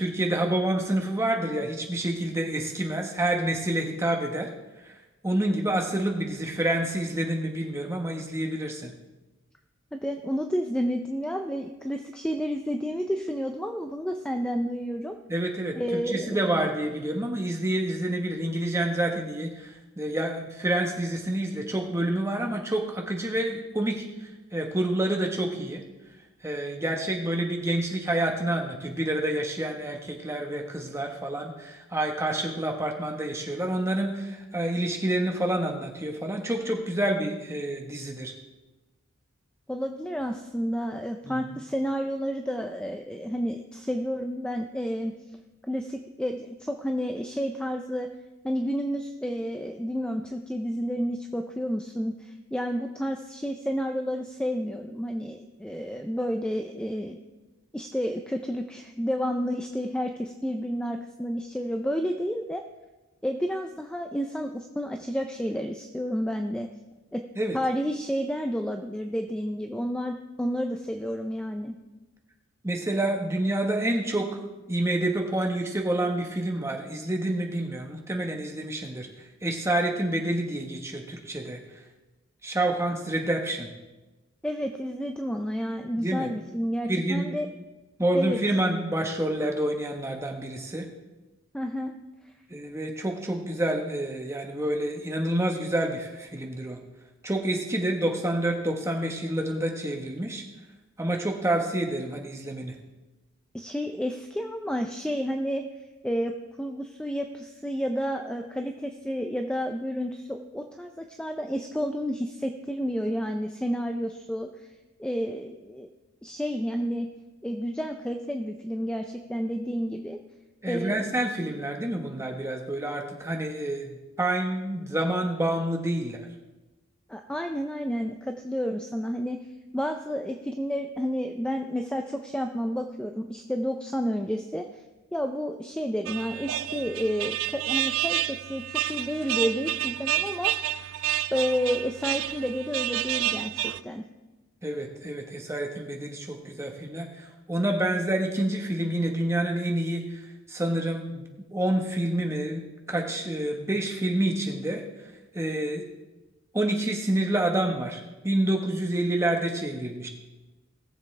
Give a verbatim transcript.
Türkiye'de Hababam sınıfı vardır ya, hiçbir şekilde eskimez, her nesile hitap eder. Onun gibi asırlık bir dizi. Friends'i izledin mi bilmiyorum ama izleyebilirsin. Ha, ben onu da izlemedim ya ve klasik şeyler izlediğimi düşünüyordum ama bunu da senden duyuyorum. Evet evet, Türkçesi de Ee, var diye biliyorum ama izleye izlenebilir. İngilizcen zaten iyi. E, Ya Friends dizisini izle. Çok bölümü var ama çok akıcı ve komik. E, kurguları da çok iyi. E, gerçek böyle bir gençlik hayatını anlatıyor. Bir arada yaşayan erkekler ve kızlar falan ay karşılıklı apartmanda yaşıyorlar. Onların e, ilişkilerini falan anlatıyor falan. Çok çok güzel bir e, dizidir. Olabilir aslında. E, Hı Farklı hı. senaryoları da e, hani seviyorum. Ben e, klasik e, çok hani şey tarzı hani günümüz e, bilmiyorum Türkiye dizilerine hiç bakıyor musun? Yani bu tarz şey senaryoları sevmiyorum. Hani e, böyle e, işte kötülük devamlı işte herkes birbirinin arkasından iş çeviriyor. Böyle değil de e, biraz daha insan ufkunu açacak şeyler istiyorum ben de. E, Evet. tarihi şeyler de olabilir dediğin gibi. Onlar onları da seviyorum yani. Mesela dünyada en çok IMDb puanı yüksek olan bir film var. İzledin mi bilmiyorum. Muhtemelen izlemişsindir. Esaretin Bedeli diye geçiyor Türkçe'de. Shawshank Redemption. Evet izledim onu ya. Değil Güzel bir mi? film gerçekten de. Firgin, Morgan Evet. Freeman başrollerde oynayanlardan birisi. Hı hı. E, Ve çok çok güzel, e, yani böyle inanılmaz güzel bir filmdir o. Çok eskidir. doksan dört doksan beş yıllarında çevrilmiş. Ama çok tavsiye ederim hani izlemeni. Şey eski ama şey hani e, kurgusu, yapısı ya da e, kalitesi ya da görüntüsü o tarz açılardan eski olduğunu hissettirmiyor yani senaryosu e, şey yani e, güzel kaliteli bir film gerçekten dediğin gibi. E, Evrensel filmler değil mi bunlar, biraz böyle artık hani e, time, zaman bağımlı değiller. Aynen aynen katılıyorum sana. Hani bazı e, filmler hani ben mesela çok şey yapmam bakıyorum işte doksan öncesi ya bu şey derim yani eski e, ka- hani kalitesi çok iyi değil diye deyip izlemem ama e, Esaretin Bedeli öyle değil gerçekten. Evet, evet. Esaretin Bedeli çok güzel filmler. Ona benzer ikinci film yine dünyanın en iyi sanırım on filmi mi kaç e, beş filmi içinde e, on iki Sinirli Adam var. bin dokuz yüz ellilerde çevrilmiş.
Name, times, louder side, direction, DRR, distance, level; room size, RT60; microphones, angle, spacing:
voice 1, 0.0-4.5 4.8-4.9 5.2-8.9 15.3-24.0 24.5-25.8 26.4-38.3 41.2-41.6 67.4-67.6 72.6-74.4 74.7-79.1 79.4-81.6 82.4-83.7 86.0-86.3 86.9-87.3 88.0-90.9 92.5-96.8 97.2-100.4 101.0-102.7 120.6-126.2 144.6-150.2 150.5-151.2 151.5-154.8 155.3-155.8 156.5-160.1, right 1 dB, 15° right, 2 dB, 1.1 m, -28 dB
voice 2, 9.9-15.2 15.7-16.4 39.7-45.1 45.6-48.1 48.4-57.2 57.7-62.6 63.2-66.7 67.1-67.2 67.5-71.8 84.4-87.5 88.1-88.4 91.5-91.9 92.2-92.3 103.5-105.6 106.0-106.3 106.6-114.5 115.0-115.9 116.2-117.1 117.4-120.2 120.7-121.1 127.1-129.4 129.7-134.8 135.1-140.9 141.3-144.0, equal, 5° left, 4 dB, 0.4 m, -30 dB
sound 1, 136.1-143.8, right 12 dB, 70° right, 0.3 m, -29 dB
18.5 x 7.3 x 3.3 m, 1.1 s
head